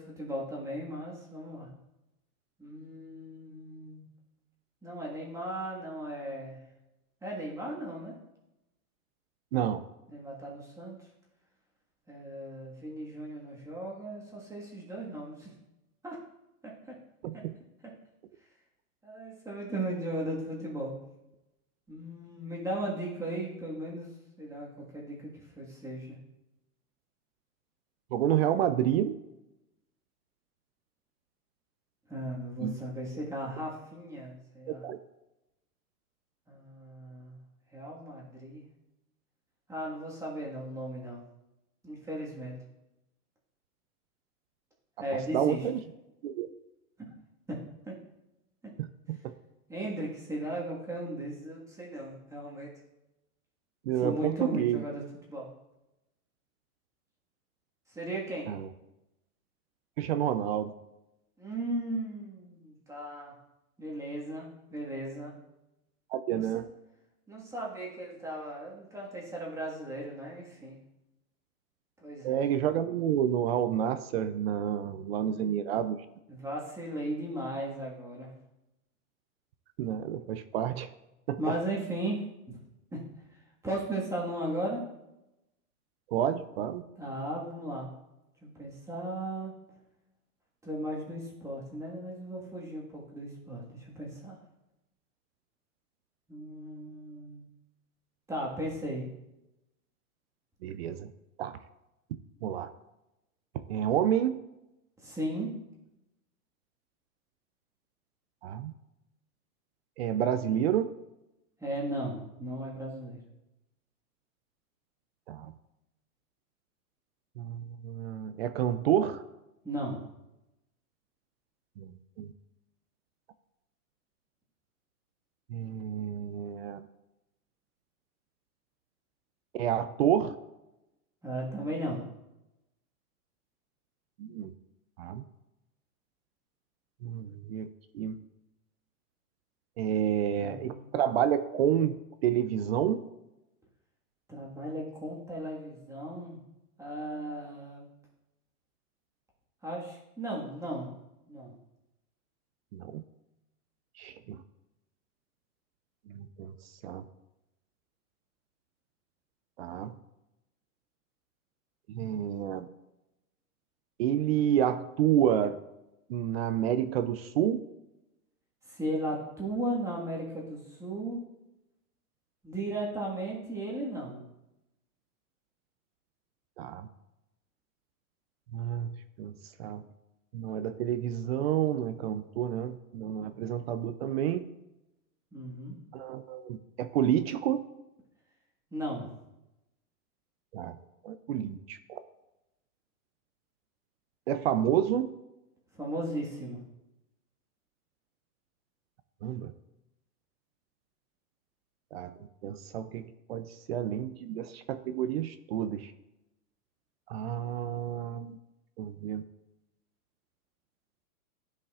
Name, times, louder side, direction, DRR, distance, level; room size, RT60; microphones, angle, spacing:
voice 1, 0.0-1.7 2.6-4.0 4.8-6.6 7.2-8.2 10.1-11.1 12.1-15.5 16.0-16.2 16.6-16.9 17.3-17.4 19.0-20.9 21.9-26.2 32.1-34.8 36.5-37.4 37.7-38.6 39.7-41.2 41.8-42.5 45.0-45.7 47.0-47.1 47.5-47.6 47.8-47.9 49.7-52.7 54.0-55.0 55.3-55.5 57.9-58.5 61.4-63.3 63.8-65.3 66.3-66.5 67.3-70.8 72.0-72.4 76.3-78.3 81.4-82.2 82.5-82.6 82.9-83.0 83.6-84.8 87.0-87.9 88.4-89.5 90.6-94.4 96.3-97.4 98.3-99.0 105.0-105.5 111.6-113.2 119.6-120.0 131.2-132.0 140.4-141.0 144.3-146.4 146.8-147.9 149.6-150.9 151.3-151.5 168.7-171.2 172.4-174.2 183.3-183.4 185.3-185.7 188.7-189.1 195.7-196.6, right 1 dB, 5° right, -3 dB, 1.6 m, -36 dB
voice 2, 9.5-9.8 17.2-17.5 28.1-29.2 32.6-32.7 34.8-35.0 45.3-45.8 46.2-46.5 48.8-49.3 53.9-54.8 58.5-58.7 60.0-60.7 66.1-66.7 72.2-76.0 79.8-80.9 81.3-81.5 86.1-86.8 100.6-101.1 101.4-101.6 102.4-102.7 103.7-104.4 108.4-108.7 110.0-110.9 115.3-115.5 117.4-119.2 121.8-122.3 125.5-126.9 129.5-130.3 134.2-134.5 135.0-135.2 137.0-137.7 137.9-138.2 139.8-143.0 152.7-153.0 154.0-154.4 156.1-156.5 156.8-157.0 159.6-159.9 161.9-162.7 164.0-165.6 166.1-167.6 176.6-176.9 178.5-178.9 179.2-179.3 179.6-179.8 180.3-184.5 185.9-187.6 190.5-190.8 191.0-192.0 194.3-195.1 199.2-199.5 201.9-202.1 202.4-205.9 207.1-208.4 208.8-209.2, right 10 dB, 45° right, 12 dB, 0.5 m, -29 dB
13.5 x 5.4 x 2.4 m, 0.91 s
hypercardioid pair, 145°, 44 cm